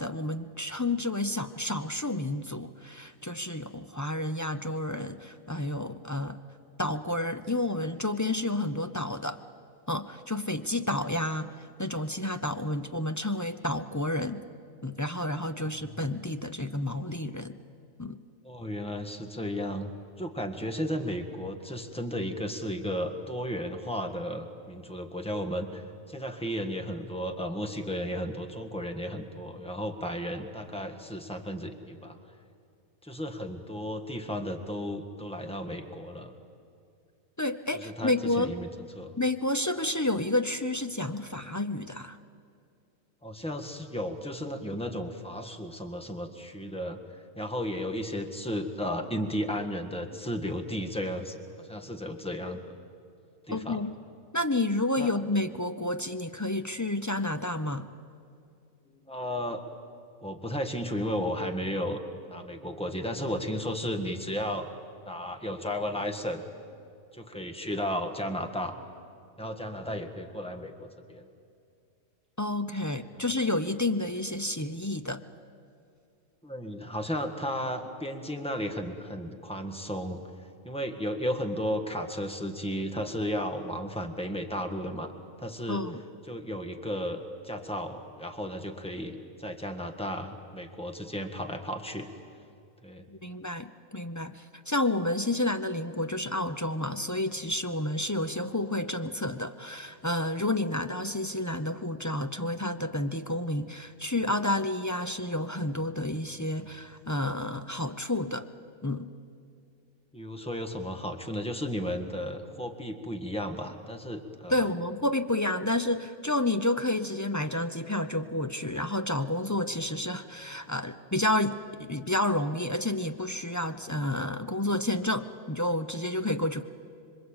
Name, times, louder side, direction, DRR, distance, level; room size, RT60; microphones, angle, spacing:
voice 1, 0.0-6.4 6.8-9.4 9.9-14.4 14.8-17.6 18.0-18.2 37.4-38.5 39.2-42.2 53.5-53.9 54.3-57.9 72.4-75.2 85.7-86.0 93.1-108.5 108.8-109.1 114.5-126.6, left 1 dB, 20° left, 9 dB, 0.5 m, -30 dB
voice 2, 18.4-19.9 20.2-32.2 33.0-36.3 37.7-38.7 38.9-39.1 43.2-47.0 47.4-52.7 53.5-53.8 55.0-55.1 58.8-59.6 60.2-62.0 62.3-64.7 65.0-66.4 67.1-68.8 69.4-71.3 73.1-73.3 76.4-80.2 80.6-85.1 85.4-85.8 86.3-92.1 92.8-93.0 110.1-114.6, equal, 5° left, 6 dB, 1.6 m, -34 dB
26.5 x 23.5 x 8.9 m, 2.5 s
omnidirectional pair, 1.5 m